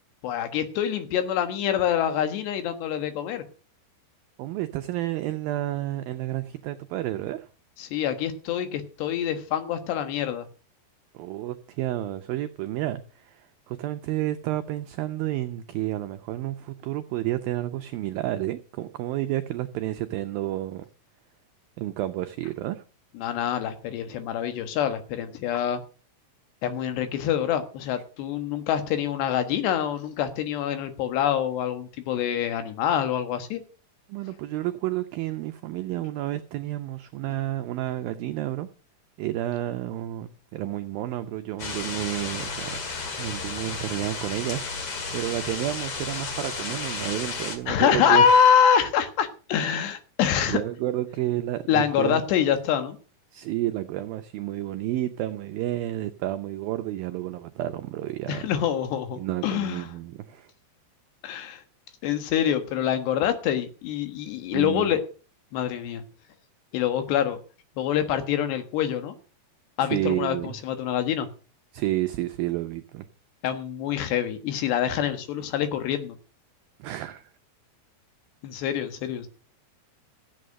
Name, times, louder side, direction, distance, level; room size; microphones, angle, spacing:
voice 1, 0.2-3.4 7.8-10.5 23.2-25.8 26.6-33.6 47.7-50.6 51.7-53.0 58.3-59.9 61.2-61.6 62.0-65.0 65.5-66.0 66.7-67.4 67.8-69.2 69.8-71.3 73.4-76.2 78.4-79.3, left 9 dB, 75° left, 3.5 m, -25 dB
voice 2, 4.4-7.5 11.1-20.9 21.8-22.8 34.1-38.7 39.2-42.8 43.2-48.4 50.5-52.5 53.3-58.5 59.2-60.5 64.5-65.0 69.8-70.6 71.7-73.1 76.8-77.3, right 14 dB, 85° right, 2.0 m, -30 dB
sound 1, 41.6-47.6, left 4 dB, 45° left, 2.1 m, -33 dB
14.0 x 8.6 x 6.4 m
omnidirectional pair, 5.0 m